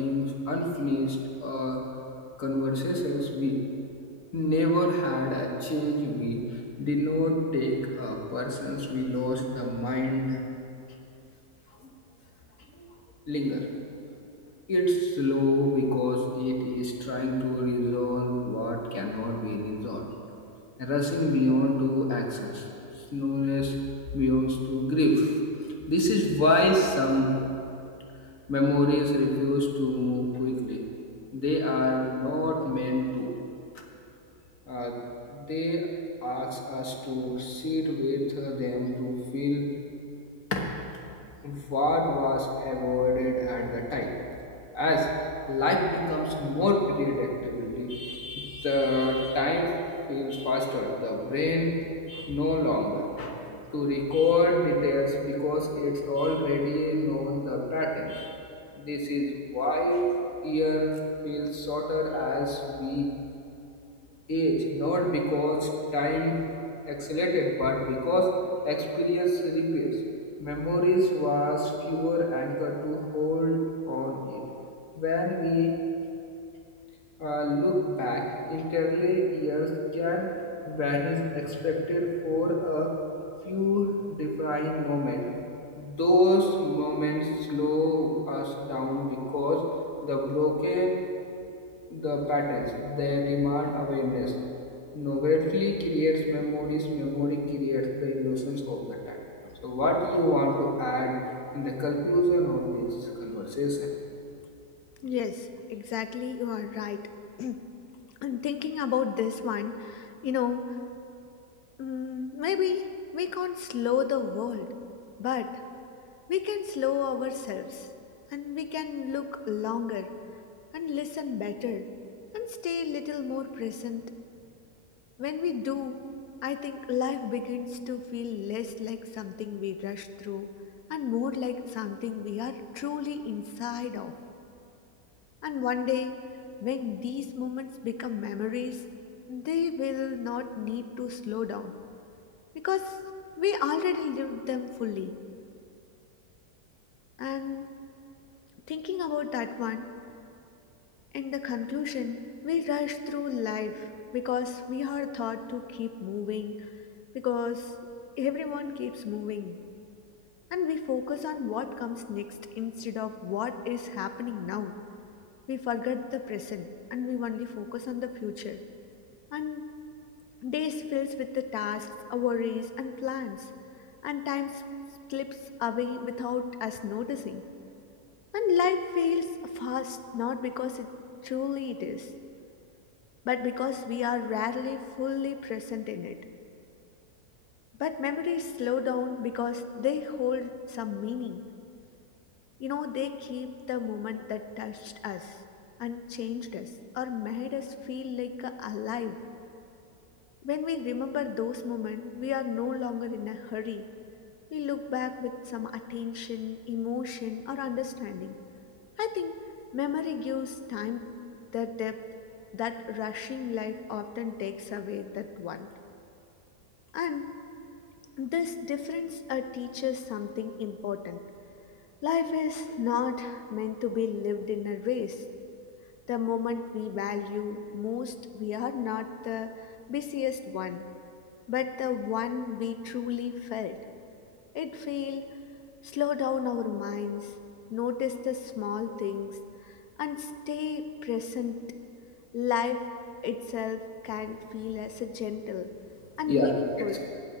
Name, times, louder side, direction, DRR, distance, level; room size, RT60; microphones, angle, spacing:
voice 1, 0.0-1.8 2.4-3.8 4.3-6.4 6.8-10.4 12.7-12.9 13.3-13.7 14.7-20.0 20.8-22.7 23.1-23.7 24.1-25.3 25.9-27.3 28.5-30.8 31.3-33.3 33.7-33.8 34.7-35.0 35.3-35.9 36.2-39.7 40.5-40.6 41.4-44.1 44.7-45.1 45.5-49.7 50.1-51.7 52.1-53.4 53.7-58.3 58.8-60.0 60.4-60.9 61.2-63.1 64.3-68.3 68.6-70.0 70.4-73.6 73.9-74.4 74.9-75.7 77.2-80.3 80.6-82.9 83.4-85.2 85.8-89.6 90.0-91.0 91.9-94.3 94.9-99.2 99.6-101.2 101.5-103.9 246.3-246.5, left 1 dB, 55° left, 1 dB, 1.6 m, -27 dB
voice 2, 105.0-107.0 107.4-107.6 108.2-110.8 111.8-114.7 115.2-115.6 116.3-117.9 118.3-120.1 120.7-121.9 122.3-124.1 125.2-126.0 126.4-130.5 130.9-134.1 135.4-136.2 136.6-138.8 139.3-141.8 142.5-143.0 143.4-145.2 147.2-147.8 148.7-149.9 151.1-156.7 157.1-157.7 158.2-159.6 160.5-164.7 165.5-168.6 169.3-169.7 170.4-173.5 174.0-174.6 175.1-177.4 178.3-180.9 181.2-182.1 183.2-186.2 187.8-191.4 192.6-195.4 195.8-199.2 200.4-203.8 204.5-208.4 209.0-209.3 209.7-211.1 211.5-212.0 212.5-215.7 216.9-217.3 218.2-221.2 222.0-225.2 226.1-230.8 231.5-233.8 234.5-235.3 235.8-237.3 237.7-239.4 239.6-241.6 242.3-242.8 243.2-245.7 246.2-247.0, left 8 dB, 70° left, 10 dB, 1.1 m, -32 dB
9.5 x 8.0 x 8.5 m, 2.7 s
omnidirectional pair, 1.7 m